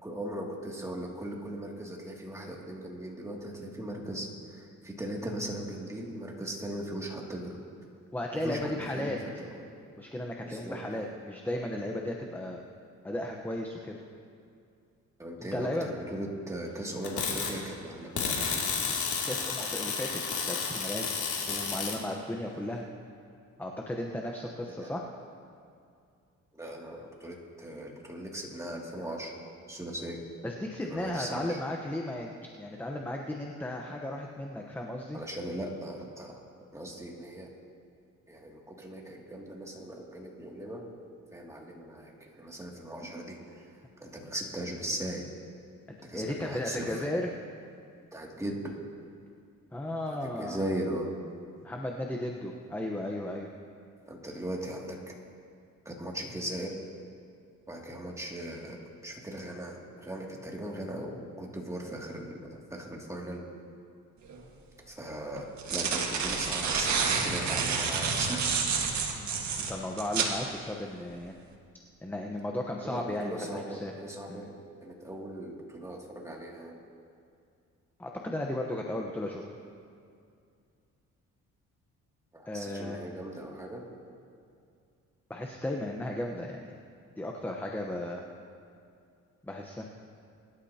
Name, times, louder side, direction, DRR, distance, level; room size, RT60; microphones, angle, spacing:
voice 1, 0.0-7.6 8.3-9.5 10.5-11.1 15.2-18.4 24.6-25.0 26.5-29.3 29.7-30.2 30.9-31.6 35.1-36.4 36.7-37.5 38.3-40.9 41.3-43.7 44.0-45.3 46.0-47.1 48.1-48.7 50.1-51.1 54.1-55.1 55.8-56.7 57.7-58.8 59.0-63.4 64.9-68.4 72.8-76.8 82.3-83.8, right 1 dB, 10° right, -2 dB, 2.5 m, -38 dB
voice 2, 8.1-9.2 10.0-12.6 13.0-14.0 15.4-15.9 19.2-21.1 21.5-22.9 23.6-25.0 30.4-35.2 45.9-47.3 49.7-50.6 51.6-53.5 69.1-69.3 69.6-71.3 72.0-73.9 74.3-74.4 78.0-79.4 82.5-83.0 85.3-86.8 87.2-88.2 89.4-89.9, left 1 dB, 5° left, 1 dB, 1.0 m, -35 dB
sound 1, 17.0-17.5 18.2-22.0, left 5 dB, 75° left, 2.7 m, -31 dB
sound 2, 64.3-64.4 65.4-70.4, right 5 dB, 65° right, 1.7 m, -29 dB
23.0 x 12.0 x 2.9 m, 2.4 s
cardioid pair, 90°, 30 cm